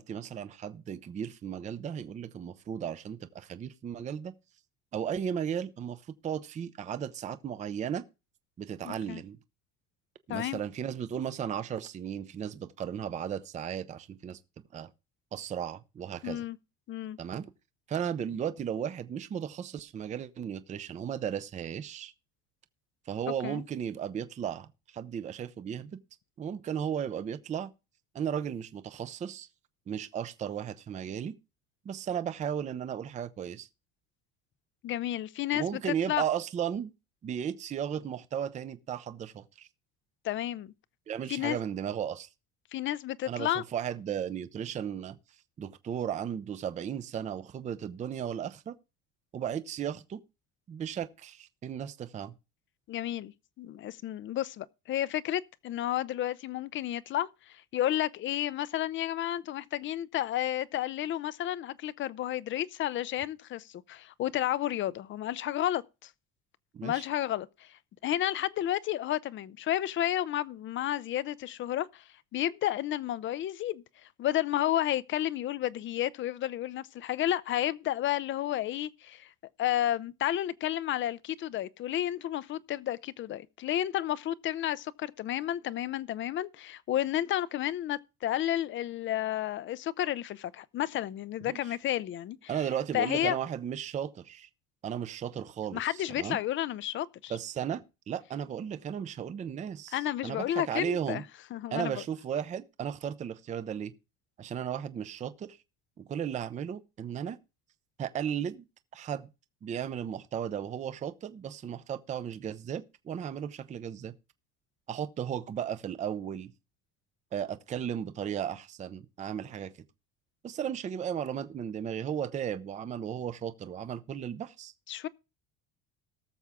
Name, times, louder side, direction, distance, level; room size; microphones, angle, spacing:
voice 1, 0.0-4.3 4.9-8.0 8.6-9.4 10.3-14.4 14.7-14.9 15.3-16.4 17.2-17.5 17.9-22.1 23.1-26.0 26.4-27.7 28.1-29.5 29.9-31.3 31.8-33.7 35.5-36.9 37.2-39.7 41.1-42.3 43.3-45.2 45.6-48.8 49.3-50.2 50.7-52.3 66.7-67.0 91.5-91.6 92.5-94.5 94.8-96.4 97.3-101.2 101.7-103.9 104.4-105.6 106.0-107.4 108.0-108.6 108.9-109.3 109.6-114.1 114.9-116.5 117.3-119.7 120.4-124.7, right 8 dB, 20° right, 0.5 m, -35 dB
voice 2, 8.8-9.2 10.3-10.6 16.2-16.6 16.9-17.2 23.4-23.6 34.8-36.2 40.2-40.7 41.3-41.6 42.7-43.6 52.9-66.1 66.8-67.7 68.0-72.0 72.3-73.8 74.2-79.3 79.6-92.5 92.9-93.4 95.7-97.3 99.9-101.2 101.5-102.0 124.9-125.1, left 12 dB, 35° left, 0.5 m, -31 dB
18.5 x 7.0 x 3.5 m
cardioid pair, 165°, 34 cm